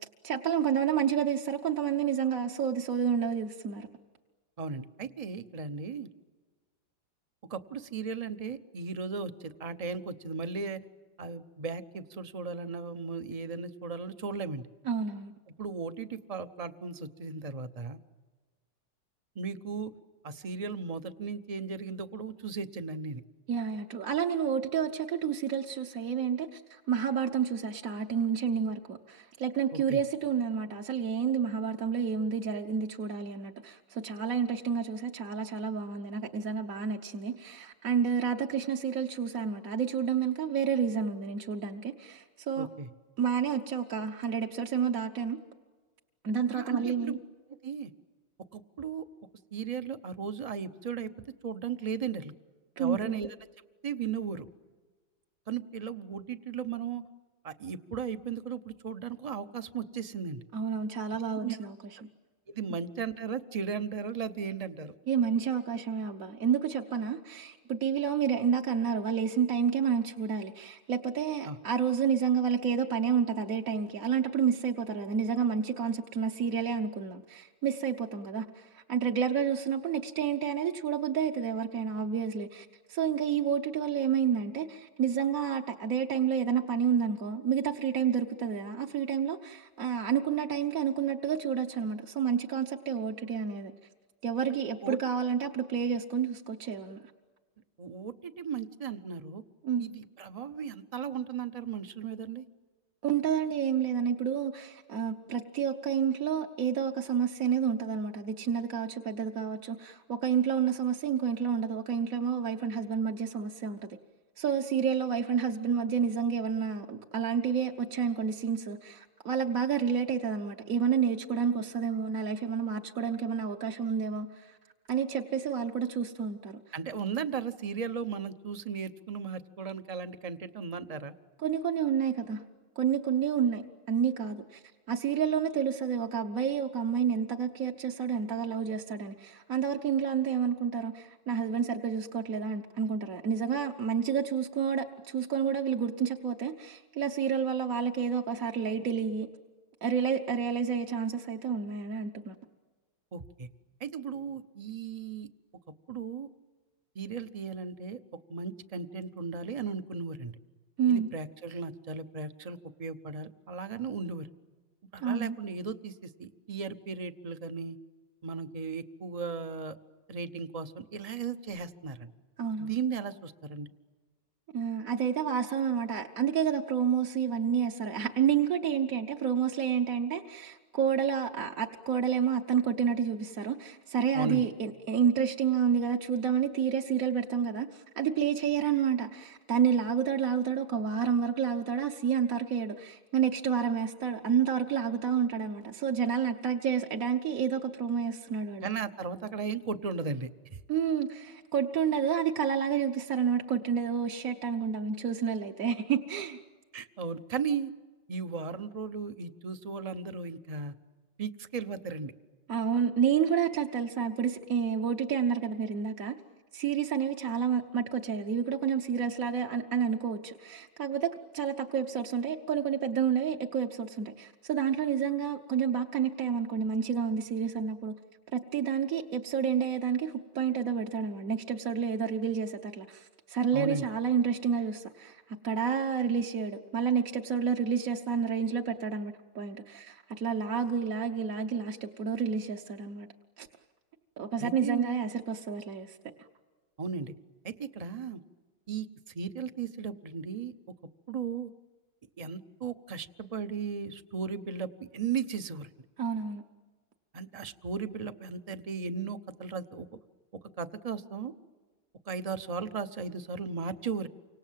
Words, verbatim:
చెప్పలేం. కొంతమంది మంచిగా తీస్తారు. కొంతమంది నిజంగా సోది సోదిగా ఉన్నవి తీస్తున్నారు. అవునండి. అయితే ఇక్కడండి ఒకప్పుడు సీరియల్ అంటే ఈరోజే వచ్చేది. ఆ టైంకొచ్చేది. మళ్ళీ ఆహ్, బ్యాక్ ఎపిసోడ్ చూడాలన్నా, ము ఏదన్నా చూడాలన్నా చూడలేమండి. అవునవును. ఇప్పుడు ఓటీటీ ప్లా ప్లాట్‌ఫార్మ్స్ వచ్చేసిన తర్వాత మీకు ఆ సీరియల్ మొదటి నుంచి ఏం జరిగిందో కూడా చూసేయొచ్చండి అన్నీని. యాహ్! యాహ్! ట్రూ. అలా నేను ఓటీటీ వచ్చాక రెండు సీరియల్స్ చూసా. ఏవి అంటే 'మహాభారతం' చూసా స్టార్టింగ్ నుంచి ఎండింగ్ వరకు. లైక్ నాకు ఓకే. క్యూరియాసిటీ ఉందనమాట. అసలు ఏంది 'మహాభారతంలో' ఏముంది జరిగింది చూడాలి అన్నట్టు. సో, చాలా ఇంట్రెస్టింగ్‌గా చూసా. చాలా చాలా బాగుంది. నాకు నిజంగా బా నచ్చింది. అండ్ 'రాధాకృష్ణ' సీరియల్ చూసా అనమాట. అది చూడడం వెనక వేరే రీజన్ ఉంది నేను చూడ్డానికి. So, okay. బానే వచ్చా ఒక వంద ఎపిసోడ్స్ ఏమో దాటాను. దాని ఆ! తర్వాత అంటే మళ్ళీ ఇప్పుడు ఇది ఒకప్పుడు ఒక సీరియల్ ఆ రోజు ఆ ఎపిసోడ్ అయిపోతే చూడడానికి లేదండి ఆళ్ళకి. ట్రూ. ట్రూ. ఎవరైనా ఏదైనా చెప్తే వినేవారు. కానీ ఇలా ఓటీటీలో మనం ఆహ్, ఎప్పుడో అయిపోయింది కూడా ఇప్పుడు చూడడానికి అవకాశం వచ్చేసిందండి. అవునవును. చాలా బాగా దీన్ని వచ్చింది ఎలా అవకాశం. చూస్తారు? ఇది మంచంటారా? చెడంటారా? లేతే ఏంటంటారు? ఏ మంచి అవకాశమే అబ్బా! ఎందుకు చెప్పనా? ఇప్పుడు టీవీలో మీరు ఇందాక అన్నారు వాళ్ళేసిన టైంకే మనం చూడాలి. లేకపోతే ఆ! ఆ రోజు నిజంగా వాళ్ళకేదో పనే ఉంటది అదే టైంకి. అలాంటప్పుడు మిస్ అయిపోతారు కదా! నిజంగా మంచి కాన్సెప్ట్ ఉన్న సీరియలే అనుకుందాం. మిస్ అయిపోతాం కదా! అండ్ రెగ్యులర్‌గా చూస్తున్నప్పుడు నెక్స్ట్ ఏంటి అనేది చూడబుద్దే అయితది ఎవరికైనా ఆబ్వియస్‌లీ. సో, ఇంకా ఈ ఓటీటీ వల్ల ఏమైందంటే నిజంగా ఆ టై అదే టైంలో ఏదైనా పని ఉందనుకో మిగతా ఫ్రీ టైమ్ దొరుకుతది కదా! ఆ ఫ్రీ టైమ్‌లో ఆహ్, అనుకున్న టైంకి అనుకున్నట్టుగా చూడొచ్చనమాట. సో, మంచి కాన్సెప్టే ఓటీటీ అనేది. ఎవరికి ఎప్పుడు ఓటీ కావాలంటే అప్పుడు ప్లే చేసుకొని చూసుకోవచ్చు ఏమన్నా. ఓటీటీ మంచిదంటున్నారు. హ్మ్. ఇది ప్రభావం ఎంతలా ఉంటుందంటారు మనుషుల మీదండి? ఉంటదండి. ఏం లేదన్నా ఇప్పుడు ఆహ్, ప్రతి ఒక్క ఇంట్లో ఏదో ఒక సమస్య అనేది ఉంటదనమాట. అది చిన్నది కావచ్చు, పెద్దది కావచ్చు. ఒక ఇంట్లో ఉన్న సమస్య ఇంకో ఇంట్లో ఉండదు. ఒక ఇంట్లో ఏమో వైఫ్ అండ్ హస్బెండ్ మధ్య సమస్య ఉంటది. సో, సీరియల్‌లో వైఫ్ అండ్ హస్బెండ్ మధ్య నిజంగా ఏమన్నా అలాంటివే వచ్చాయనుకోండి సీన్స్, వాళ్ళకి బాగా రిలేట్ అయితదనమాట. ఏమన్నా నేర్చుకోవడానికి వస్తదేమో, నా లైఫ్ ఏమన్నా మార్చుకోవడానికి ఏమన్నా అవకాశం ఉందేమో అని చెప్పేసి వాళ్ళు కూడా చూస్తూ ఉంటారు. అంటే ఉందంటారా? సీరియల్‌లో మనం చూసి నేర్చుకుని మార్చుకోవడానికి అలాంటి కంటెంట్ ఉందంటారా? కొన్ని కొన్ని ఉన్నాయి కదా! కొన్ని కొన్ని ఉన్నాయి. అన్నీ కాదు. ఆ సీరియల్‌లోనే తెలుస్తది. ఒక అబ్బాయి ఒక అమ్మాయిని ఎంతగా కేర్ చేస్తాడు, ఎంతగా లవ్ చేస్తాడని. అంతవరకు ఇంట్లో అంతా ఏమనుకుంటారు? నా హస్బెండ్ సరిగ్గా చూసుకోవట్లేదా అన్ అనుకుంటారు. నిజంగా మంచిగా చూసుకోడ చూసుకొని కూడా వీళ్ళు గుర్తించకపోతే, ఇలా సీరియల్ వల్ల వాళ్ళకేదో ఒకసారి లైట్ ఎలిగి రియలై రియలైజ్ అయ్యే ఛాన్సెస్ అయితే ఉన్నాయని అంటున్నాను. ఓకే. అయితే ఇప్పుడు ఈ ఒకప్పుడు సీరియల్ తీయాలంటే ఒక మంచి కంటెంట్ ఉండాలి అని అనుకునేవారండి. ఇది హ్మ్. ప్రేక్షకులకు నచ్చాలి, ప్రేక్షకులకు ఉపయోగపడాలి అలాగని ఉండేవారు. ఇప్పుడు అలా అవును. లేకుండా ఏదో తీసేసి టీఆర్‌పీ రేట్లు గాని, మనకి ఎక్కువగా రేటింగ్ కోసం ఇలాగేదో చేసేస్తున్నారండి. అవునవును. దీన్ని ఎలా చూస్తారండి? ఆ! అదైతే వాస్తవం అనమాట. అందుకే గదా! ప్రోమోస్ ఇవన్నీ ఏస్తారు. అహా! అండ్ ఇంకోటి ఏంటి అంటే ప్రోమోస్‌లో ఏంటంటే కోడలు ఆహ్, అత్ కోడలేమో అత్తని కొట్టినట్టు చూపిస్తారు. సరే అది అవునండి. ఇన్ ఇంట్రెస్టింగ్‌గా ఉంది గదా! చూద్దామని తీరా సీరియల్ పెడతాం గదా! అది ప్లే చెయ్యరనమాట. దాన్ని లాగుతాడు, లాగుతాడు ఒక వారం వరకు లాగుతాడు. ఆ సీన్ అంతవరకు ఎయడు. ఇంక నెక్స్ట్ వారం ఏస్తాడు. అంతవరకు లాగుతా ఉంటాడనమాట. సో, జనాల్ని అట్రాక్ట్ చేయడానికి ఏదో ఒక ప్రోమో ఏస్తున్నాడు వాడు. కానీ ఆ తర్వాత అక్కడ ఏం కొట్టుండదండి. హ్మ్. కొట్టుండదు. అది కళలాగా చూపిస్తారనమాట కొట్టుండేది. ఓహ్! షిట్ అనుకుంటాం చూసినోళ్ళైతే. అవును. కానీ ఈ వారం రోజులు ఈ చూసే వాళ్ళందరూ ఇంకా పీక్స్‌కెళ్ళిపోతారండి. అవును. నేను కూడా అట్లా తెలుసా ఇప్పుడు స్ ఈ ఓటీటీ అన్నారు కదా మీరిందాక. సీరీస్ అనేవి చాలా మ మటుకొచ్చాయి కదా! ఇవి కూడా కొంచెం సీరియల్స్ లాగా అని అని అనుకోవచ్చు. కాకపోతే చాలా తక్కువ ఎపిసోడ్స్ ఉంటాయి. కొన్ని కొన్ని పెద్దగుండేవి ఎక్కువ ఎపిసోడ్స్ ఉంటాయి. సో, దాంట్లో నిజంగా కొంచెం బాగా కనెక్ట్ అయ్యామనుకోండి మంచిగా ఉంది సీరీస్ అన్నప్పుడు. ప్రతి దానికి ఎపిసోడ్ ఎండ్ అయ్యేదానికి హుక్ పాయింట్ ఏదో పెడతాడనమాట. నెక్స్ట్ ఎపిసోడ్‌లో ఏదో రివీల్ చేసేది అట్లా. సర్లే అని అవునండి. చాలా ఇంట్రెస్టింగ్‌గా చూస్తా. అక్కడ రిలీజ్ చేయడు. మళ్ళా నెక్స్ట్ ఎపిసోడ్‌లో రిలీజ్ చేస్తా అన్న రేంజ్‌లో పెడతాడనమాట హుక్ పాయింట్. అట్లా లాగి, లాగి, లాగి లాస్ట్ ఎప్పుడో రిలీజ్ చేస్తాడనమాట. ఒకసారి అయితే నిజంగా ఎసరికొస్తది అట్లా చేస్తే. అవునండి. అయితే ఇక్కడ ఈ సీరియల్ తీసేటప్పుడండి ఒకప్పుడు ఎంతో కష్టపడి స్టోరీ బిల్డప్ ఇయన్నీ చేసేవారండి. అవునవును. అంటే ఆ స్టోరీ బిల్డప్ ఎంతంటే ఎన్నో కథలు రాసి ఒక ఒక కథ కోసం ఒక ఐదు, ఆరు సార్లు రాసి ఐదు సార్లు మార్చేవారు.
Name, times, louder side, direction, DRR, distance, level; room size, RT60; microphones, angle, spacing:
voice 1, 0.2-3.9 14.9-15.3 23.5-42.7 43.2-45.4 46.2-47.2 52.8-53.2 60.5-61.7 62.7-62.8 65.1-93.7 94.2-97.0 99.6-99.9 103.0-114.0 114.4-124.6 124.9-126.6 131.4-132.4 132.8-133.6 133.9-149.3 149.8-152.3 160.8-161.1 165.0-165.4 172.4-172.8 174.5-198.7 200.7-206.4 212.5-216.2 216.5-227.9 228.3-243.1 243.4-243.5 244.2-246.0 256.0-256.4, right 7 dB, 50° right, 2 dB, 1.4 m, -29 dB
voice 2, 4.6-6.1 7.5-10.8 11.2-14.7 15.6-18.0 19.3-19.9 20.2-23.2 29.7-30.0 42.6-42.9 46.5-47.2 47.6-47.9 48.5-49.0 49.5-51.1 51.4-52.3 52.8-53.3 53.8-54.5 55.5-57.0 57.4-60.4 61.4-61.6 62.5-64.9 71.4-71.6 94.5-95.0 97.8-99.4 99.8-102.5 126.7-131.1 153.1-153.5 153.8-155.3 155.9-156.3 156.9-158.0 158.3-160.3 160.9-164.3 164.9-167.8 168.2-169.8 170.1-172.1 172.6-173.7 184.1-184.5 198.6-200.3 206.7-207.7 208.1-210.7 211.2-212.1 233.5-233.8 244.4-245.0 246.8-247.1 247.4-248.2 248.7-248.9 249.1-250.5 251.1-251.5 252.2-255.7 257.1-259.9 260.6-261.3 262.1-264.1, right 5 dB, 35° right, 11 dB, 0.6 m, -36 dB
29.5 x 26.0 x 7.5 m, 1.4 s
omnidirectional pair, 2.0 m